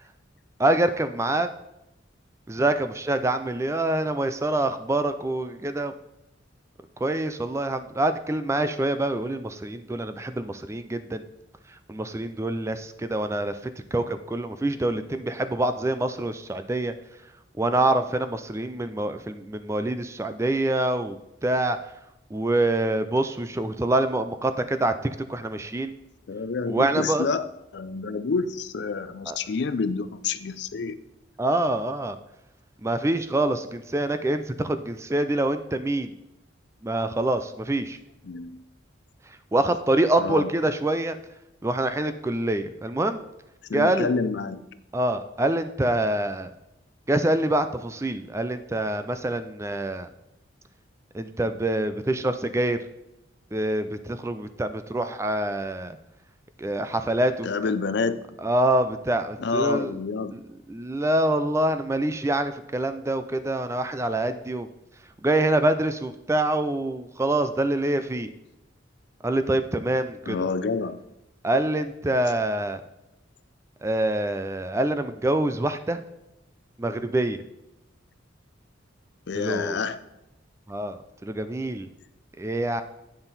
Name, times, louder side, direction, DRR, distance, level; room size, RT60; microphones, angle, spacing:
voice 1, 0.6-1.5 2.5-5.9 7.0-11.2 11.9-13.6 13.9-16.9 17.6-21.2 21.4-21.8 22.3-24.9 25.3-25.9 26.7-27.3 29.3-29.4 31.4-32.2 32.8-36.1 36.8-38.0 39.5-41.2 41.6-43.2 43.7-44.1 44.9-46.5 47.1-50.1 51.1-52.8 53.5-56.0 56.6-57.5 58.4-60.0 60.3-60.4 60.7-64.7 65.2-68.3 69.2-70.4 71.4-72.8 73.8-76.0 76.8-77.4 79.3-79.8 80.7-81.9 82.4-82.8, right 1 dB, 15° right, 10 dB, 0.3 m, -25 dB
voice 2, 26.3-27.5 27.7-31.0 38.2-38.6 40.2-40.5 43.7-44.6 57.4-58.2 59.4-60.4 70.3-71.0 79.3-80.0, left 4 dB, 60° left, 13 dB, 0.4 m, -28 dB
8.9 x 5.7 x 4.1 m, 0.89 s
head